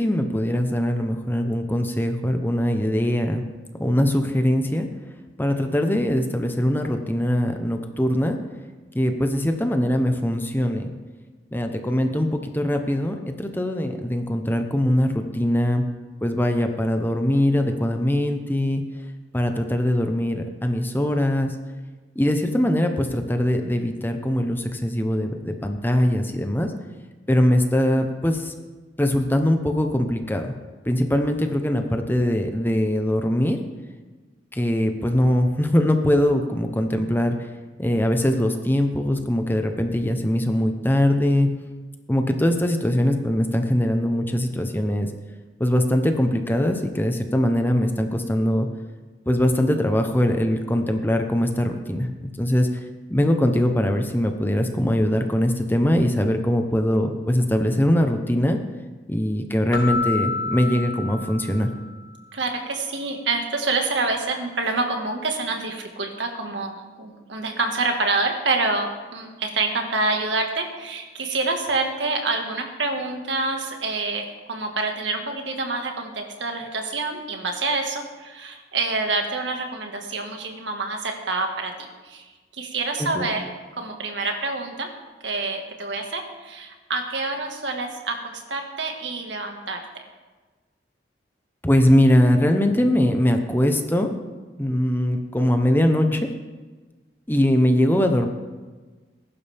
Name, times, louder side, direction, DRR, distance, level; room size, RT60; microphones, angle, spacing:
voice 1, 0.0-3.4 3.8-4.9 5.4-8.4 8.9-10.9 11.5-15.8 16.2-18.8 19.3-21.5 22.2-26.7 27.3-28.5 29.0-30.5 30.9-33.6 34.5-37.4 37.8-41.5 42.1-45.1 45.6-48.7 49.3-52.1 52.4-52.7 53.1-58.6 59.1-61.7 83.0-83.3 91.6-94.1 94.6-96.3 97.3-98.3, left 1 dB, 10° left, 5 dB, 0.9 m, -21 dB
Keyboard (musical), 59.7-62.1, left 4 dB, 60° left, 0.6 m, -29 dB
voice 2, 62.3-83.5 83.8-84.9 85.2-89.8, right 3 dB, 85° right, 3 dB, 1.9 m, -27 dB
20.5 x 11.0 x 3.6 m, 1.3 s
head